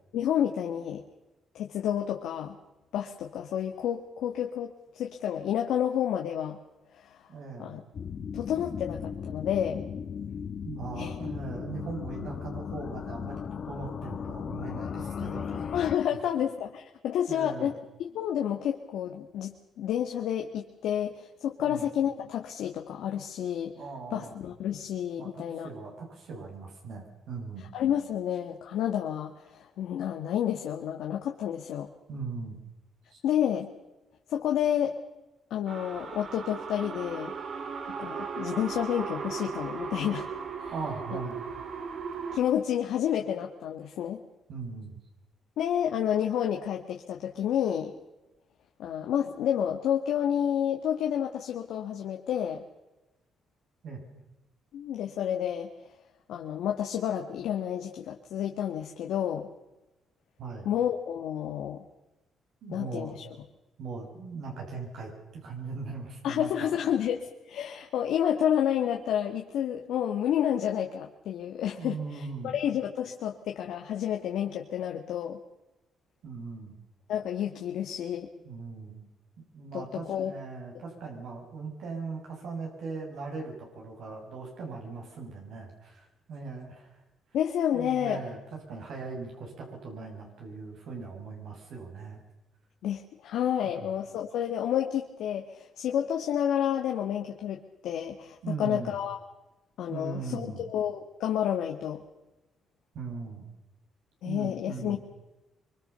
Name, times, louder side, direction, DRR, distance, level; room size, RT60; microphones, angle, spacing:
voice 1, 0.1-1.0 1.5-2.5 2.9-6.6 7.0-7.2 7.6-7.8 8.3-9.8 11.0-11.1 15.7-19.5 19.8-23.7 24.1-25.7 27.7-31.9 33.2-33.7 34.3-34.9 35.5-37.3 38.0-40.3 40.6-40.7 41.1-41.2 42.3-44.2 45.6-47.9 48.8-52.6 54.7-55.7 56.3-59.5 60.6-61.8 62.7-63.2 66.2-75.4 77.1-78.3 79.7-80.3 87.3-88.2 92.8-99.2 99.8-102.0 104.2-105.0, left 10 dB, 80° left, 2 dB, 1.8 m, -30 dB
voice 2, 7.3-7.8 10.6-13.4 13.7-15.7 17.3-17.7 21.6-21.9 23.7-24.3 25.2-27.7 32.1-32.6 33.1-33.2 40.7-41.5 44.5-45.0 53.8-54.2 60.4-60.7 62.6-63.2 63.8-65.1 65.4-66.7 71.8-72.5 76.2-76.7 78.4-79.1 79.5-86.9 87.7-88.4 88.7-92.2 93.8-93.9 98.4-98.9 99.9-100.6 102.9-103.5 104.2-105.0, right 4 dB, 75° right, 0 dB, 7.0 m, -39 dB
sound 1, 7.9-16.0, left 7 dB, 55° left, 2.1 m, -36 dB
sound 2, 35.7-42.4, right 5 dB, 55° right, 2.4 m, -37 dB
25.0 x 23.0 x 6.9 m, 1.0 s
cardioid pair, 90°, 0 cm